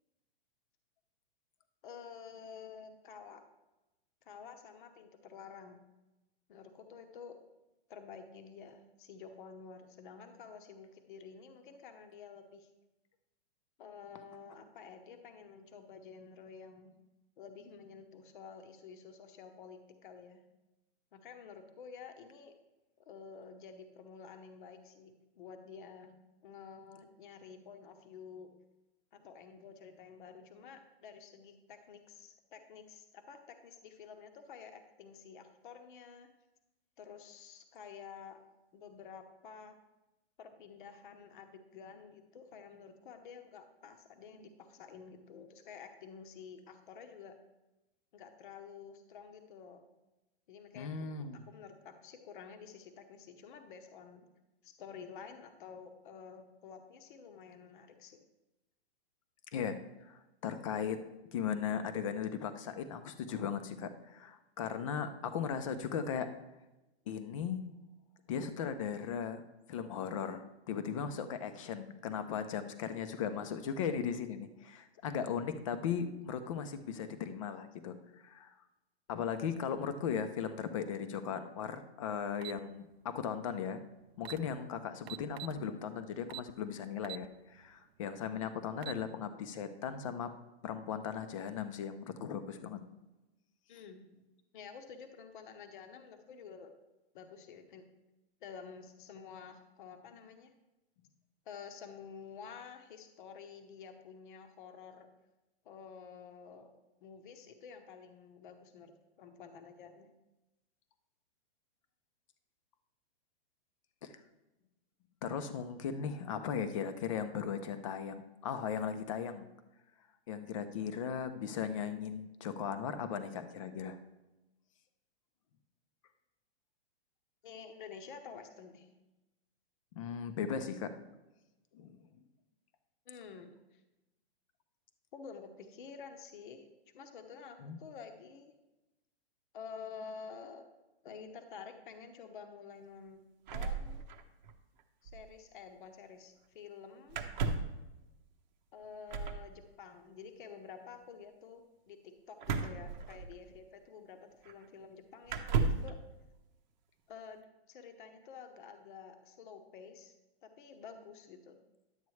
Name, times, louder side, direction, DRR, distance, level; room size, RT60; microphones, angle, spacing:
voice 1, 1.8-3.4 4.2-5.9 6.5-7.4 7.9-12.7 13.8-17.0 17.4-20.4 21.1-22.5 23.1-26.1 26.4-28.5 29.1-36.3 37.0-38.4 38.7-39.8 40.4-47.4 48.1-49.8 50.5-50.9 51.1-54.2 54.6-58.2 93.7-94.0 94.5-96.7 97.1-97.8 98.4-100.5 101.5-105.1 105.6-106.7 107.0-110.1 127.4-128.9 133.1-133.8 135.1-136.7 136.9-138.5 139.5-140.7 141.0-143.2 143.5-144.0 145.0-147.2 148.7-156.0 157.1-157.4 157.7-160.1 160.4-161.6, left 6 dB, 50° left, 6 dB, 0.9 m, -50 dB
voice 2, 50.7-51.4 59.5-61.0 61.3-66.3 67.1-67.6 68.3-69.4 69.7-78.5 79.1-83.8 84.2-90.4 90.6-92.8 114.0-114.1 115.2-119.5 120.3-124.0 130.0-130.9 131.7-132.0 137.6-137.8, left 7 dB, 30° left, 10 dB, 0.5 m, -37 dB
sound 1, 82.4-82.6 83.8-83.9 84.2-84.4 85.1-85.6 86.3-86.5 87.0-87.3 87.7-87.8 88.6-89.0, right 16 dB, 75° right, 0.5 m, -43 dB
sound 2, 143.5-144.5 144.8-144.9 145.1-145.3 147.1-147.8 149.1-149.5 152.4-153.6 154.4-154.5 155.3-156.0, right 4 dB, 45° right, 0.8 m, -34 dB
10.5 x 8.1 x 3.2 m, 1.0 s
hypercardioid pair, 165°, 32 cm